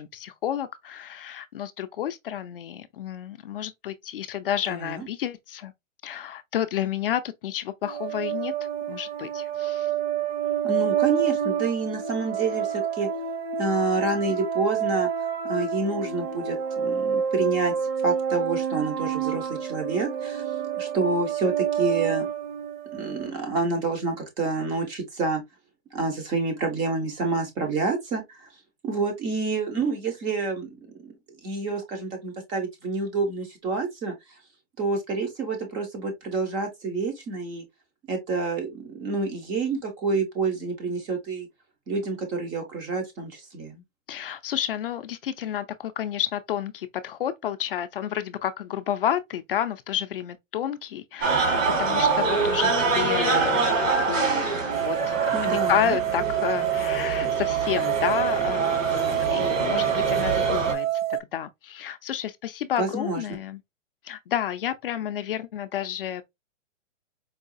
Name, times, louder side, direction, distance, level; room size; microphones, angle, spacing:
voice 1, 0.0-5.7 6.0-8.5 8.9-9.9 44.1-53.7 54.1-63.6 64.0-66.2, left 10 dB, 45° left, 0.5 m, -30 dB
voice 2, 4.7-5.1 10.6-13.1 13.6-15.1 15.4-17.7 18.0-20.4 20.8-22.3 22.9-25.4 25.9-28.5 28.8-30.8 31.0-31.1 31.4-34.1 34.8-37.6 38.1-41.5 41.9-43.8 55.3-56.0 62.8-63.2, right 3 dB, 10° right, 0.4 m, -28 dB
sound 1, 7.8-23.3, right 8 dB, 55° right, 1.0 m, -28 dB
sound 2, 51.2-60.7, right 4 dB, 70° right, 1.7 m, -25 dB
sound 3, 54.7-61.2, right 13 dB, 90° right, 0.5 m, -26 dB
4.7 x 2.3 x 2.5 m
hypercardioid pair, 150°, 39 cm